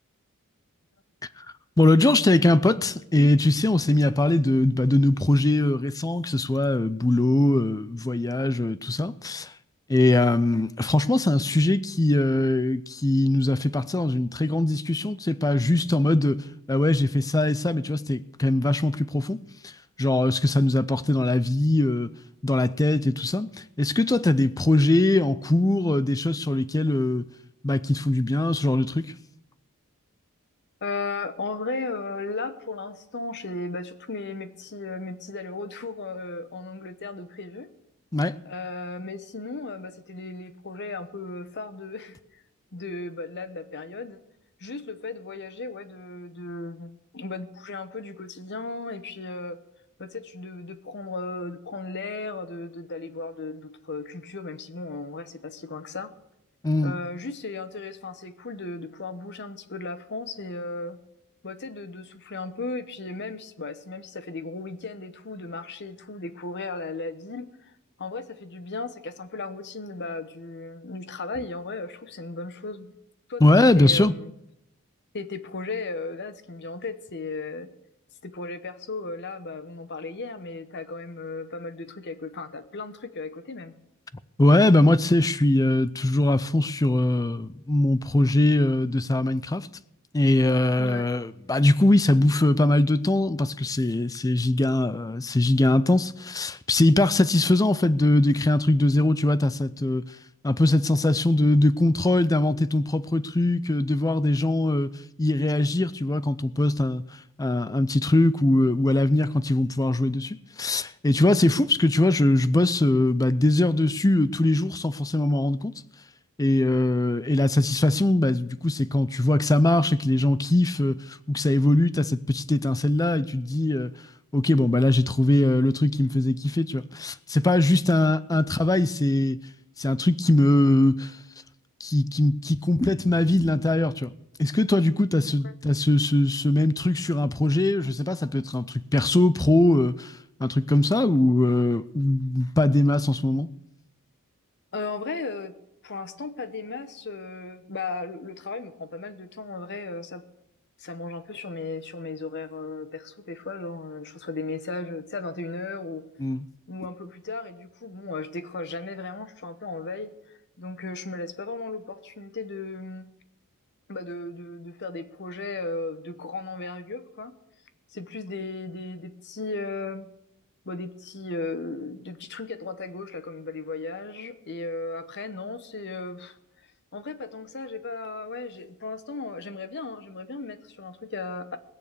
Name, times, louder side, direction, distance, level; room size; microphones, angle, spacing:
voice 1, 1.8-9.5 9.9-16.4 16.7-19.7 20.0-22.1 22.4-27.2 27.6-29.1 38.1-38.3 56.6-57.0 73.4-74.1 84.4-89.7 90.1-100.0 100.4-104.9 105.2-107.0 107.4-115.7 116.4-123.9 124.3-129.4 129.8-131.2 131.8-134.1 134.4-143.5 156.2-156.4, left 1 dB, 15° left, 0.4 m, -21 dB
voice 2, 30.8-37.7 38.4-42.4 42.7-44.2 44.6-49.6 50.0-56.1 56.8-61.0 61.4-67.7 68.0-72.9 73.3-74.3 75.1-77.7 78.2-83.8 90.8-91.1 128.3-128.4 135.4-135.5 144.7-145.5 145.8-150.2 150.8-156.0 156.7-163.1 163.9-167.3 167.9-170.1 170.6-176.4 176.9-181.6, left 3 dB, 50° left, 1.0 m, -35 dB
20.5 x 7.0 x 6.7 m
head